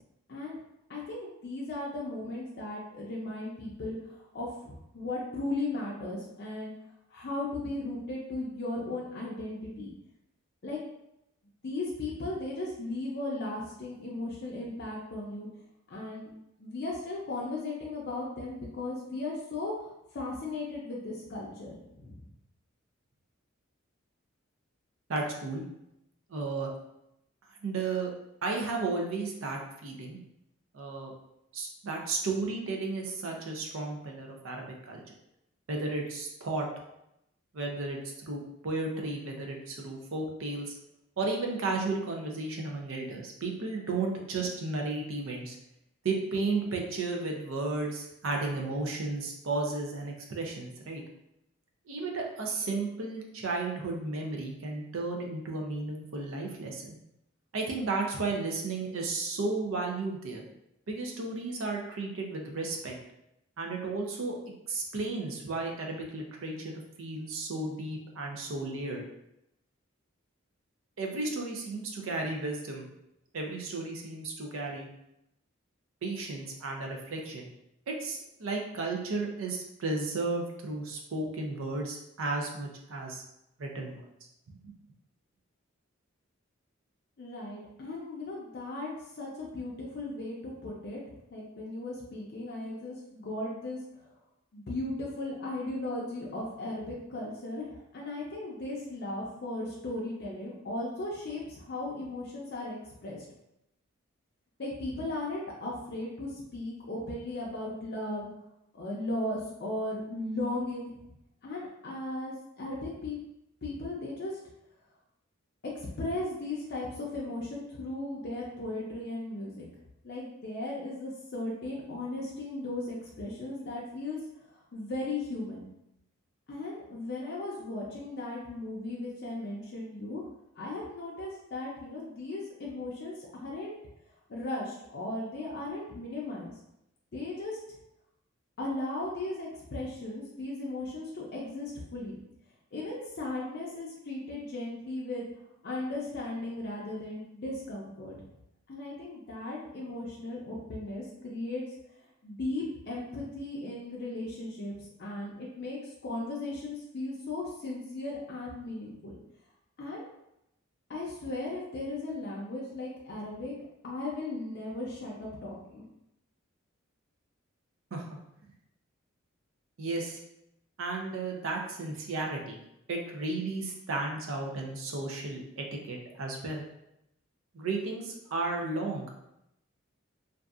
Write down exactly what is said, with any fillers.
And I think these are the moments that remind people of what truly matters and how to be rooted to your own identity. Like, these people, they just leave a lasting emotional impact on you, and we are still conversating about them because we are so fascinated with this culture. That's cool. Uh, and uh, I have always that feeling uh, s- that storytelling is such a strong pillar of Arabic culture, whether it's thought, whether it's through poetry, whether it's through folk tales, or even casual conversation among elders. People don't just narrate events, they paint picture with words, adding emotions, pauses, and expressions, right? Even a a simple childhood memory can turn into a meaningful life lesson. I think that's why listening is so valued there, because stories are treated with respect, and it also explains why Arabic literature feels so deep and so layered. Every story seems to carry wisdom, every story seems to carry patience and a reflection. It's like culture is preserved through spoken words as much as written ones. Right. And you know, that's such a beautiful way to put it. Like, when you were speaking, I just got this beautiful ideology of Arabic culture. And I think this love for storytelling also shapes how emotions are expressed. Like, people aren't afraid to speak openly about love, uh, loss, or longing. And as Arabic peop people, they just express these types of emotion through their poetry and music. Like, there is a certain honesty in those expressions that feels very human. And when I was watching that movie which I mentioned you, I have noticed that, you know, these emotions aren't rushed or they aren't minimized. They just allow these expressions, these emotions to exist fully. Even sadness is treated gently with understanding rather than discomfort. And I think that emotional openness creates deep empathy in relationships, and it makes conversations feel so sincere and meaningful. And I swear, if there is a language like Arabic, I will never shut up talking. Yes, and uh, that sincerity, it really stands out in social etiquette as well. Greetings are long,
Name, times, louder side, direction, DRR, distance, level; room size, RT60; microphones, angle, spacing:
voice 1, 0.9-6.7 7.1-9.9 10.6-10.8 11.6-15.5 15.9-16.3 16.6-22.3 87.2-91.0 91.3-94.1 94.5-103.2 104.6-108.3 108.7-110.9 111.4-113.2 113.6-114.3 116.0-119.7 120.0-125.6 126.5-130.2 130.6-133.8 134.3-136.5 137.1-137.6 138.6-142.2 142.7-145.3 145.6-148.2 148.7-151.6 152.2-154.7 155.0-159.2 159.8-160.0 160.9-163.5 163.8-165.8, left 2 dB, 50° left, -4 dB, 0.4 m, -36 dB
voice 2, 25.1-25.6 26.3-26.7 27.6-28.1 28.4-30.2 30.7-31.1 31.5-35.0 35.7-36.7 37.5-40.8 41.2-45.6 46.0-51.0 51.9-57.0 57.5-60.4 60.9-63.0 63.6-64.4 64.7-69.0 71.0-72.9 73.3-74.9 76.0-77.5 77.9-83.2 83.6-84.1 84.6-84.7 167.9-168.1 169.8-170.2 170.8-172.6 172.9-176.6 177.5-179.1, right 3 dB, 75° right, 1 dB, 0.5 m, -34 dB
2.6 x 2.3 x 2.3 m, 0.83 s
head